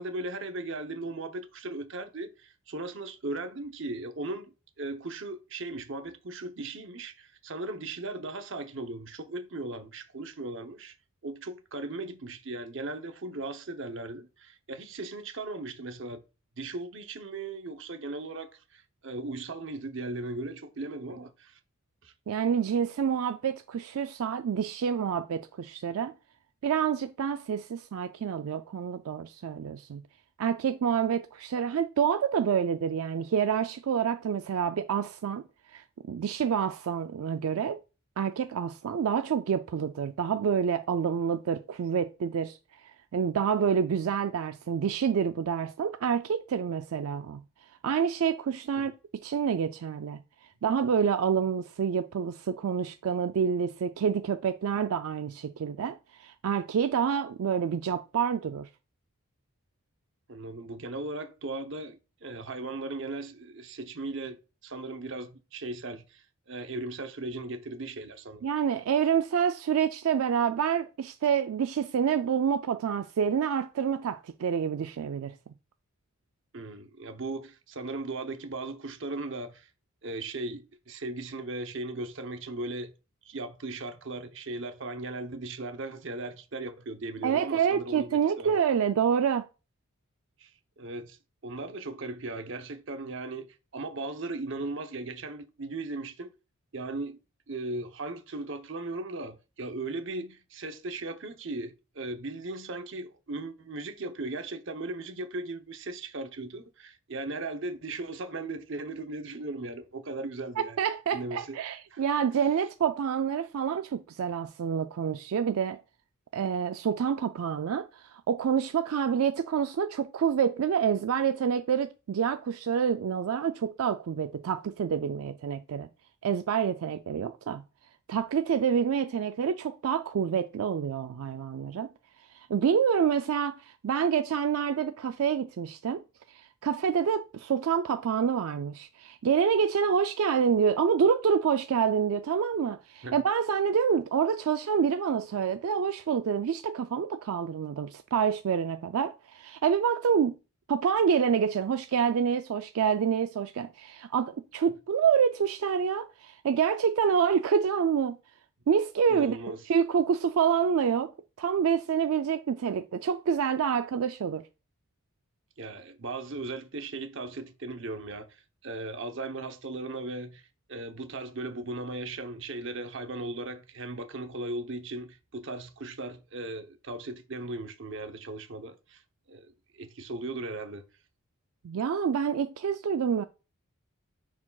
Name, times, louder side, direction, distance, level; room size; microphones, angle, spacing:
voice 1, 0.0-10.9 11.2-16.2 16.6-21.5 22.0-22.1 48.7-48.9 60.3-64.4 64.6-68.5 76.5-79.7 80.0-82.9 83.2-88.5 90.4-90.5 90.8-91.2 91.4-93.5 93.7-96.3 96.7-97.2 97.5-110.8 111.1-111.6 111.9-112.0 143.0-143.2 159.1-159.6 165.6-170.4 170.7-179.0 179.3-180.8, right 2 dB, 60° right, 0.8 m, -37 dB
voice 2, 22.3-26.1 26.6-30.0 30.4-35.4 35.7-37.8 38.2-42.6 43.1-47.4 47.8-48.9 49.2-50.2 50.6-56.0 56.2-58.7 68.4-75.3 87.2-89.5 110.6-115.8 116.3-125.9 126.2-127.6 128.1-131.9 132.3-136.0 136.3-150.3 150.7-158.2 158.7-159.4 159.7-161.1 161.4-164.4 181.6-183.2, right 7 dB, 85° right, 0.4 m, -27 dB
9.5 x 4.7 x 2.3 m
head